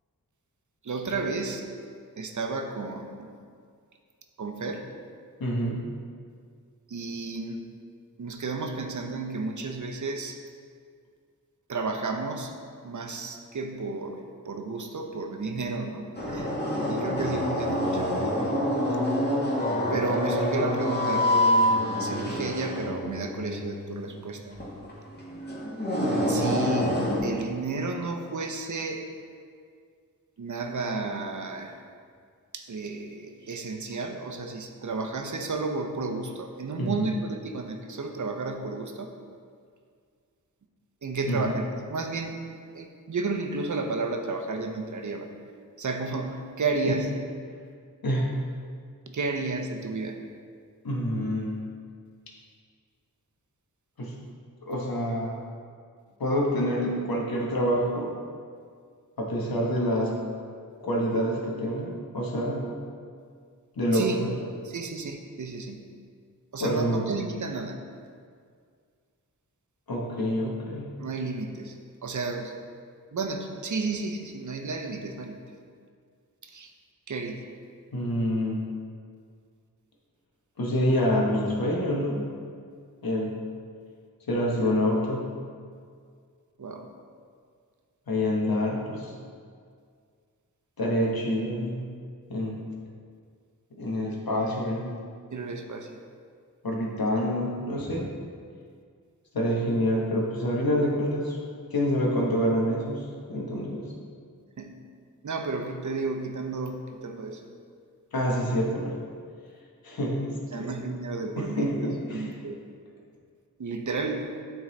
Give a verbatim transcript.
La otra vez estaba con, con Fer y nos quedamos pensando en que muchas veces trabajamos más que por, por gusto, por dinero, ¿no? Y creo que sí no tiene mucho sentido. Pero me surgió la pregunta, se lo dije a ella, pero me da curiosidad por la respuesta. Si el dinero no fuese nada eh, esencial, o sea, si trabajase solo por, por gusto, en un mundo hipotético en el que solo trabajaras por gusto, ¿en qué trabajarías? Más bien, yo creo que incluso la palabra trabajar ya no entraría, ¿no? O sea, como, ¿qué harías? ¿Qué harías de tu vida? Mm, pues, o sea, puedo tener cualquier trabajo a pesar de las cualidades que tenga, o sea, de lo Sí, sí, sí, sí, sí, sí, sí. O sea, por no, no te ejemplo, le quita nada, ok, ok. no hay límites. O sea, bueno, sí, sí, sí, sí, sí, no hay no hay límites, no hay límites. ¿Qué harías? Mm, pues sería mi sueño, ¿no? El ser astronauta, Wow. ahí andar, pues estaría chido ahí en, en el espacio, ahí, Ir al espacio. orbitando, no sé, estaría genial, pero pues al final de cuentas, quién sabe cuánto ganan esos, entonces, No, pero que te digo, quitando, quitando eso. ah, sí, cierto, ¿no? Este, Ganas dinero de por medio, así como que literal.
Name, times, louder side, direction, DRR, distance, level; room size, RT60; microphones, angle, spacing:
voice 1, 0.8-1.7 2.2-3.3 4.4-4.9 6.9-7.7 8.2-10.4 11.7-12.6 12.8-16.6 16.9-18.4 19.9-21.3 22.0-24.6 26.3-29.1 30.4-31.8 32.5-39.2 41.0-45.3 45.8-47.1 49.1-50.2 63.9-64.2 64.6-65.9 66.5-67.7 71.0-71.8 72.0-72.6 73.1-75.4 76.4-76.7 77.1-77.4 86.6-86.9 95.3-96.0 104.6-104.8 105.2-107.4 110.5-112.6 113.6-114.3, right 3 dB, 60° right, 4 dB, 0.7 m, -32 dB
voice 2, 5.4-5.8 36.8-37.1 41.3-41.6 46.9-47.0 48.0-48.3 50.8-51.5 54.0-54.1 54.6-55.4 56.2-58.1 59.2-60.2 60.8-62.7 63.7-64.4 66.6-67.0 69.9-70.9 77.9-78.6 80.6-82.3 83.0-83.4 84.3-85.3 88.1-89.1 90.8-91.9 92.3-92.6 93.7-95.0 96.6-98.1 99.3-101.4 101.7-103.9 108.1-109.0 109.8-110.8 111.4-112.3, equal, 80° left, -2 dB, 1.2 m, -27 dB
sound 1, 16.1-27.2, left 1 dB, 30° left, 1.8 m, -26 dB
9.1 x 3.9 x 4.0 m, 2.1 s
wide cardioid pair, 75°, 35 cm